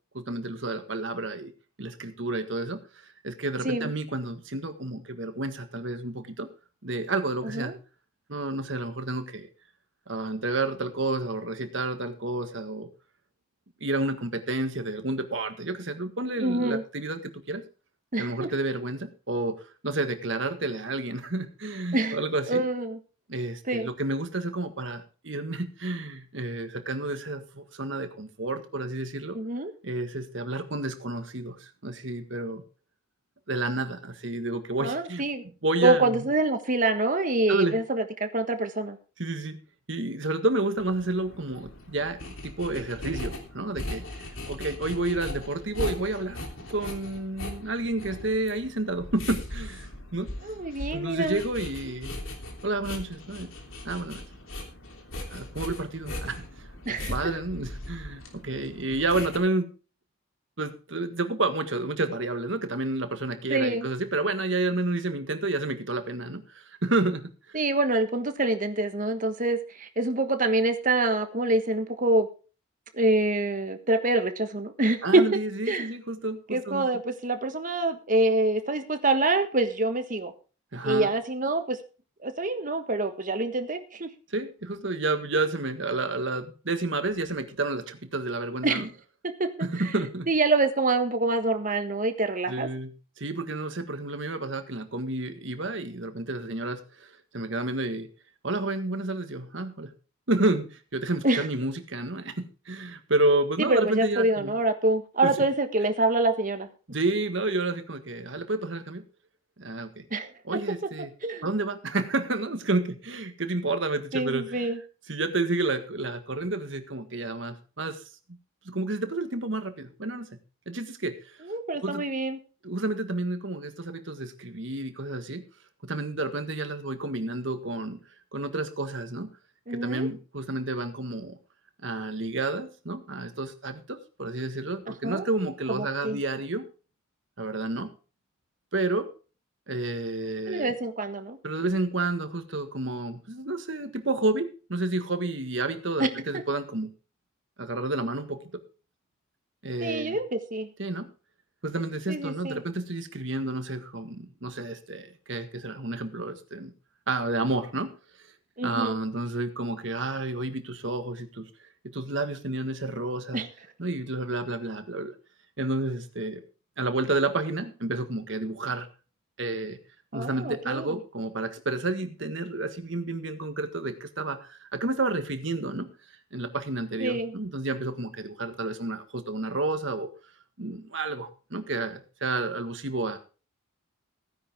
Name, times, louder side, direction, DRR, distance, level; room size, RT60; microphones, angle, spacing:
voice 1, 0.1-1.5 1.8-2.8 3.2-6.5 6.8-7.7 8.3-9.5 10.1-12.9 13.8-17.6 18.2-19.6 19.8-22.7 23.3-29.4 29.8-32.6 33.5-35.2 35.6-36.3 37.5-37.8 39.2-39.6 39.9-46.4 46.7-50.3 50.9-52.2 52.6-53.5 53.8-54.2 55.3-56.5 56.9-59.7 60.6-67.3 75.0-76.9 80.7-81.1 84.3-88.9 89.6-90.3 92.5-98.1 98.4-99.9 100.3-104.6 105.2-105.3 106.9-109.0 109.6-110.1 110.4-111.1 111.4-114.7 115.1-118.0 118.7-120.3 120.7-121.4 121.8-122.0 122.6-125.4 125.8-128.0 128.3-129.3 129.7-131.4 131.8-136.6 137.4-137.9 138.7-139.1 139.7-140.7 141.4-146.9 147.6-148.4 149.6-150.2 150.8-151.1 151.6-156.7 157.1-157.9 158.6-161.5 161.8-163.4 163.8-165.1 165.6-166.4 166.8-168.9 169.4-169.8 170.1-175.9 176.3-180.1 180.6-183.2, right 2 dB, 60° right, 9 dB, 1.7 m, -30 dB
voice 2, 16.4-16.8 18.1-18.5 21.9-22.2 22.5-23.0 23.7-23.9 29.3-29.7 34.8-35.4 35.8-39.0 50.4-51.4 56.8-57.2 63.5-63.9 67.5-72.3 72.9-75.4 75.7-75.9 76.5-80.3 80.8-81.8 82.2-84.1 88.6-88.8 89.2-89.7 90.3-92.7 101.2-101.5 103.6-106.7 110.1-110.6 111.2-111.5 114.1-114.8 121.4-122.4 129.7-130.1 135.0-135.3 135.7-136.2 140.5-141.4 146.0-146.1 149.8-150.7 152.1-152.6 158.6-158.9 163.3-163.5 170.1-171.0 177.0-177.3, right 2 dB, 40° right, 8 dB, 1.5 m, -26 dB
sound 1, 40.8-59.4, left 1 dB, 75° left, 3.2 m, -39 dB
16.0 x 10.0 x 3.6 m, 0.34 s
head